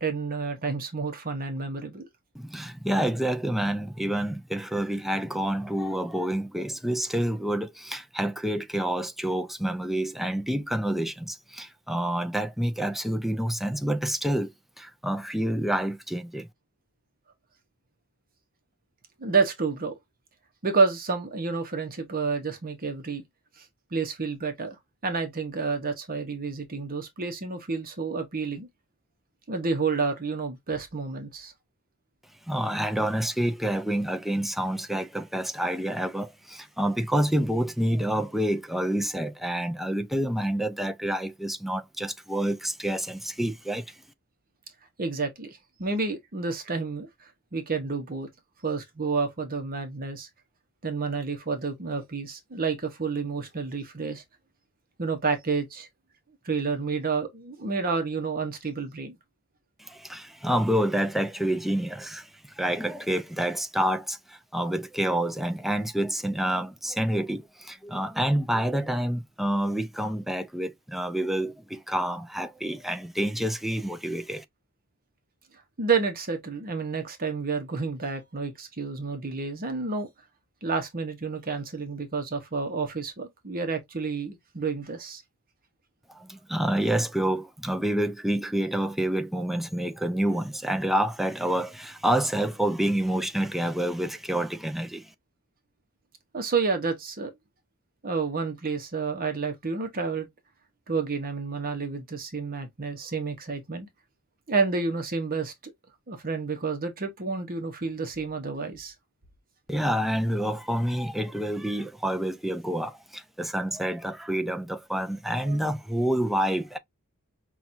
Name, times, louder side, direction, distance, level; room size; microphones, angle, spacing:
voice 1, 0.0-2.1 19.2-20.0 20.6-23.2 23.6-23.7 23.9-24.8 25.0-28.7 29.5-31.5 45.0-48.3 48.6-50.3 50.8-54.2 55.0-55.9 56.4-59.1 75.8-80.1 80.6-85.2 96.3-97.3 98.0-100.3 100.9-103.9 104.5-105.7 106.1-108.9 115.4-115.6, right 4 dB, 40° right, 0.8 m, -29 dB
voice 2, 2.3-14.5 14.8-16.5 32.5-44.0 59.8-74.4 86.1-95.1 109.7-116.8, right 1 dB, ahead, 0.4 m, -28 dB
5.7 x 2.4 x 2.5 m
head